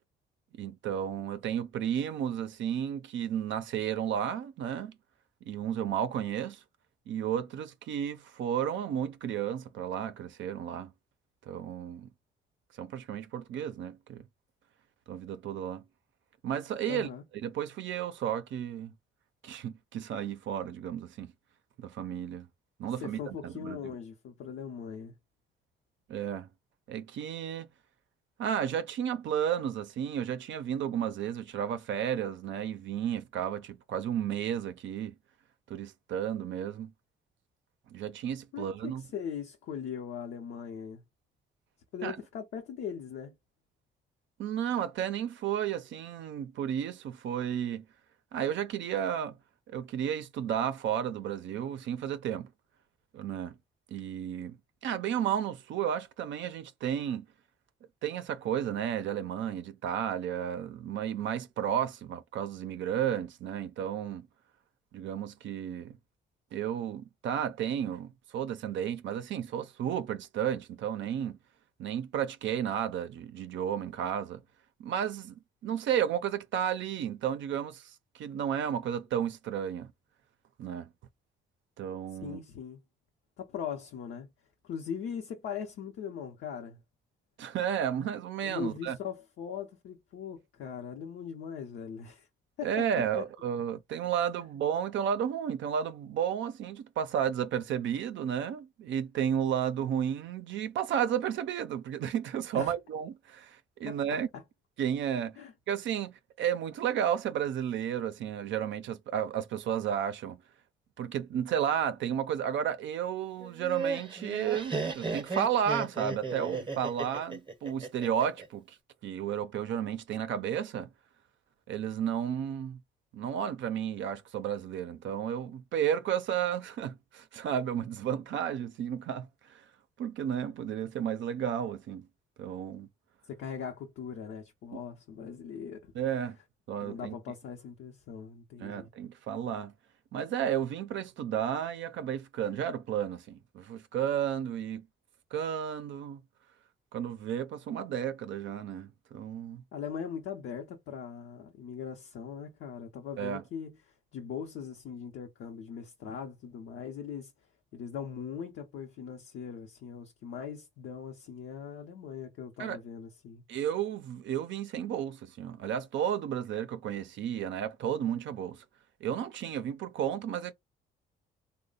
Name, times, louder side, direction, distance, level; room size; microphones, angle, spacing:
voice 1, 0.6-4.9 5.5-6.6 7.1-10.9 11.5-12.1 12.8-14.2 15.1-15.8 16.4-17.1 17.4-18.9 19.4-21.3 21.8-22.5 22.8-24.0 26.1-26.5 26.9-27.7 28.4-35.1 35.7-36.9 37.9-39.0 42.0-42.2 44.4-47.8 48.3-49.4 49.7-52.5 53.1-53.6 53.9-54.6 54.8-57.3 58.0-64.3 64.9-66.0 66.5-71.4 71.8-74.4 74.8-79.9 80.6-80.9 81.8-82.4 87.4-89.0 92.6-104.3 104.8-105.3 105.7-110.4 111.0-118.8 119.0-120.9 121.7-122.8 123.1-129.6 130.0-132.1 132.4-132.9 134.7-134.8 135.9-136.4 136.7-137.2 138.6-139.7 140.1-144.9 145.3-146.2 146.9-149.6 153.2-153.4 162.6-162.8 163.5-168.6 169.0-170.5, right 9 dB, 70° right, 0.5 m, -33 dB
voice 2, 16.9-17.2 23.0-25.1 38.5-41.0 41.9-43.3 82.2-82.8 83.4-84.3 84.6-86.8 88.4-92.3 92.6-92.9 93.1-93.2 102.5-102.7 103.9-104.0 104.3-104.4 105.4-105.5 133.3-135.9 136.8-138.9 149.7-153.8 154.1-157.3 157.7-163.4, left 7 dB, 75° left, 0.7 m, -40 dB
Laughter, 113.4-118.5, right 4 dB, 25° right, 0.7 m, -35 dB
3.1 x 2.1 x 3.8 m
cardioid pair, 90°, 20 cm